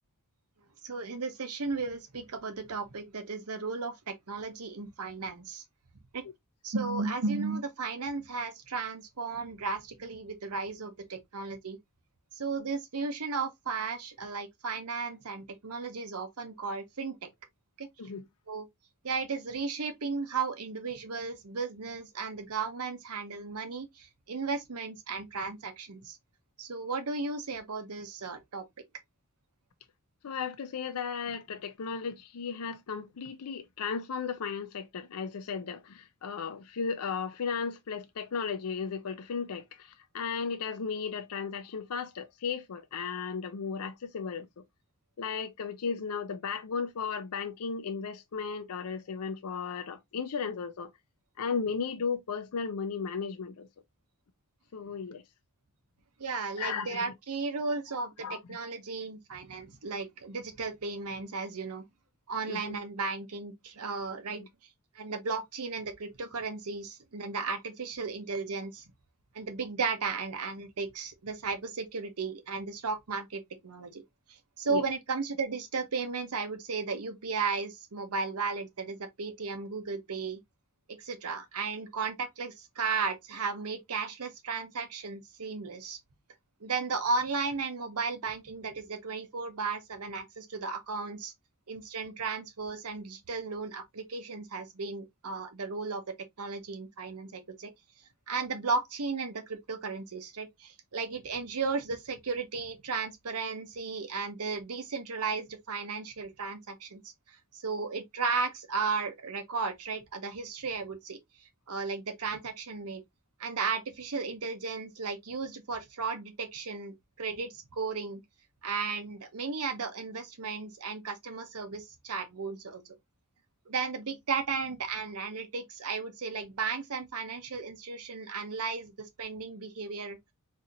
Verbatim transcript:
So, in this session, we will speak about the topic that is the role of technology in finance. Right? So, as you know, the finance has transformed drastically with the rise of the technology. So, this fusion of fash, uh, like finance and technology is often called fintech. Okay. Mhm. So, yeah, it is reshaping how individuals, business, and the governments handle money, investments, and transactions. So, what do you say about this uh, topic? So I have to say that the technology has completely transformed the finance sector. As you said, the uh, fi- uh, finance plus technology is equal to fintech, and it has made a transaction faster, safer, and more accessible also. Like which is now the backbone for banking, investment, or else even for uh, insurance also, and many do personal money management also. So yes. Yeah, like there are key roles of the technology in finance, like digital payments, as you know, online Mhm. and banking, uh, right? And the blockchain and the cryptocurrencies, and then the artificial intelligence, and the big data and analytics, the cybersecurity, and the stock market technology. So Yeah. when it comes to the digital payments, I would say the U P Is, mobile wallets, that is the Paytm, Google Pay, et cetera, and contactless cards have made cashless transactions seamless. Then the online and mobile banking, that is the twenty-four bar seven access to the accounts, instant transfers, and digital loan applications has been uh, the role of the technology in finance, I could say. And the blockchain and the cryptocurrencies, right? Like it ensures the security, transparency, and the decentralized financial transactions. So it tracks our records, right? Uh, the history, I would say, uh, like the transaction made, and the artificial intelligence like used for fraud detection, credit scoring, and many other investments and customer service chatbots also. Then the big data and, and analytics, I would say, like banks and financial institutions analyze the spending behavior,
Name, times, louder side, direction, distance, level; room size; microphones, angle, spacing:
voice 1, 0.8-5.6 6.1-6.2 6.6-11.8 12.3-17.3 17.8-17.9 18.5-18.7 19.0-26.2 26.6-28.6 56.2-61.8 62.3-64.4 64.9-68.8 69.3-74.0 74.6-80.4 81.0-86.0 86.6-91.3 91.7-96.0 96.4-97.7 98.3-107.1 107.5-111.2 111.7-113.0 113.4-118.2 118.6-122.8 123.7-130.2, right 4 dB, 75° right, 0.9 m, -35 dB
voice 2, 30.2-39.6 40.1-44.5 45.2-50.9 51.4-53.7 54.7-55.2 56.6-57.0 58.2-58.4 62.5-62.8 74.7-74.8, left 5 dB, 75° left, 0.5 m, -35 dB
4.1 x 2.8 x 2.4 m
head